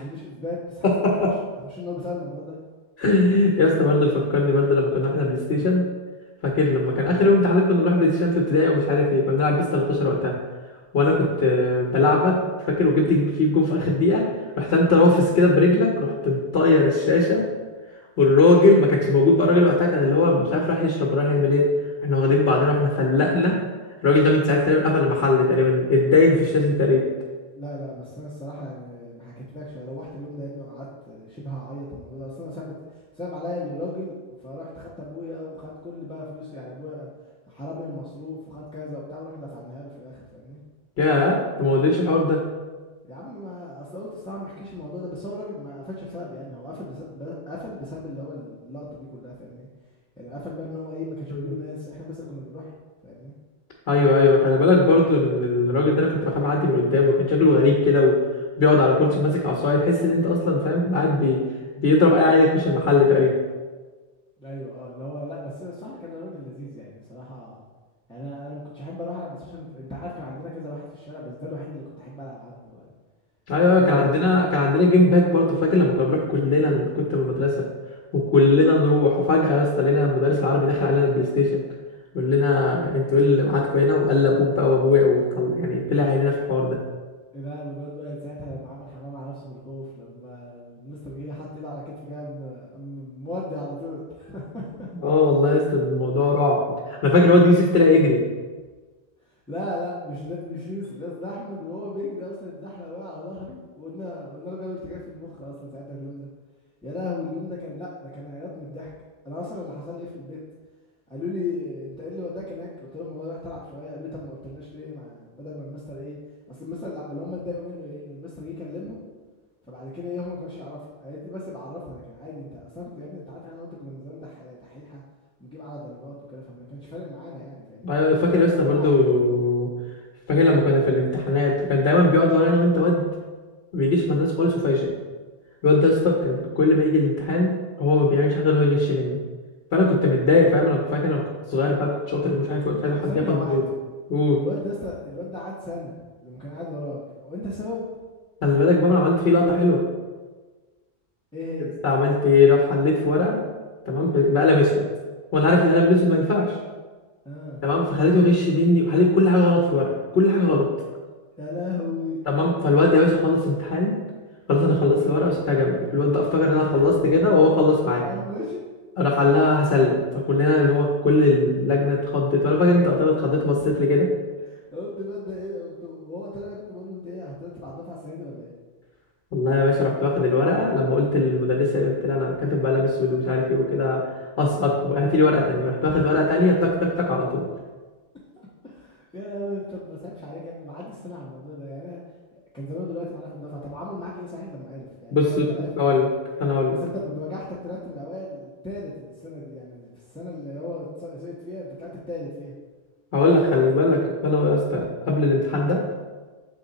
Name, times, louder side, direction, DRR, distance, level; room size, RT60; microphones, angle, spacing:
voice 1, 0.0-1.3 1.6-2.6 27.5-37.1 37.5-40.6 43.1-49.7 50.2-52.7 53.0-53.3 64.4-67.6 68.1-72.9 73.8-74.1 87.3-95.1 96.2-96.3 99.2-106.3 106.8-108.9 109.2-110.4 111.1-116.2 116.5-119.0 119.6-125.0 125.4-128.0 128.4-129.3 142.9-143.8 144.3-147.9 151.3-151.8 157.2-157.6 161.4-162.2 166.6-167.0 168.0-168.7 173.5-173.6 174.5-178.5 185.9-186.1 188.4-192.0 192.5-196.1 196.7-202.5, left 2 dB, 5° left, -8 dB, 0.8 m, -36 dB
voice 2, 0.8-1.3 3.0-5.9 6.4-10.3 10.9-14.3 14.6-17.4 18.2-21.7 22.0-23.6 24.0-27.1 41.0-42.4 51.3-51.6 53.9-58.2 58.6-61.4 61.8-63.4 73.5-77.6 78.1-81.6 82.1-86.8 95.0-96.6 96.9-98.2 127.8-129.7 130.3-133.0 133.7-134.9 135.6-139.2 139.7-141.2 141.5-143.6 144.1-144.4 148.4-149.8 151.8-153.4 153.9-154.8 155.3-156.6 157.6-160.7 162.3-163.9 164.5-168.0 169.0-174.1 179.3-184.0 184.4-186.5 187.1-187.4 195.1-195.5 195.8-196.1 196.4-196.8 203.1-205.8, left 2 dB, 70° left, -1 dB, 1.0 m, -19 dB
6.8 x 3.8 x 3.9 m, 1.3 s
omnidirectional pair, 1.1 m